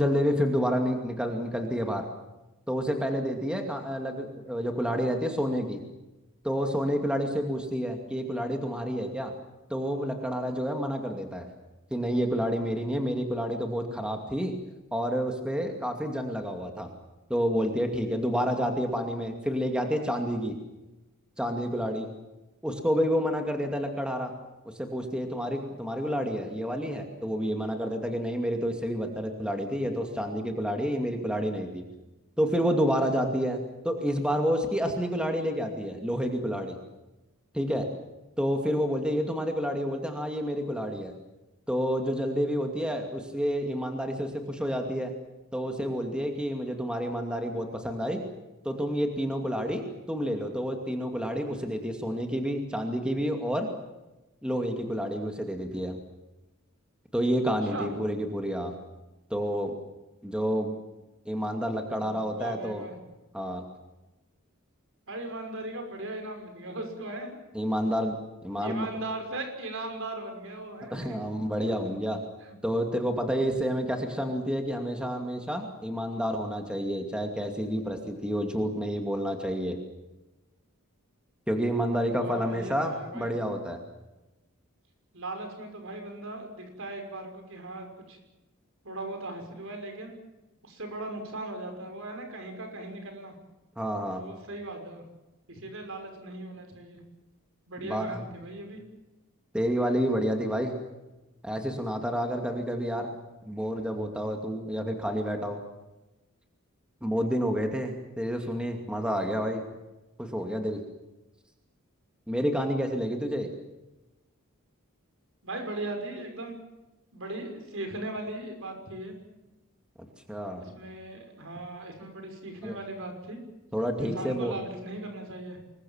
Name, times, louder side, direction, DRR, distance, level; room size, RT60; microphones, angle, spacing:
voice 1, 0.0-2.1 2.7-5.8 6.4-9.3 9.7-11.5 11.9-14.5 14.9-16.9 17.3-20.5 21.4-22.1 22.6-24.3 24.7-31.8 32.4-36.8 37.5-37.9 38.4-41.1 41.7-45.1 45.5-48.2 48.6-53.7 54.4-56.0 57.1-58.7 59.3-59.7 60.2-60.7 61.3-62.8 63.3-63.6 67.5-68.2 68.4-68.9 70.9-72.2 72.6-79.8 81.5-83.8 93.8-94.2 97.8-98.2 99.5-100.7 101.4-103.1 103.4-105.6 107.0-109.6 110.2-110.8 112.3-113.5 120.3-120.6 122.6-122.8 123.7-124.6, equal, 5° right, 3 dB, 2.4 m, -29 dB
voice 2, 61.8-63.0 65.1-67.4 68.6-71.2 82.2-83.3 85.1-88.2 88.8-90.1 90.6-93.4 94.2-95.1 95.5-97.0 97.7-98.8 115.4-116.6 117.1-119.2 120.6-123.4 124.0-125.6, right 2 dB, 65° right, 5 dB, 6.0 m, -38 dB
26.5 x 21.5 x 7.4 m, 1.0 s
head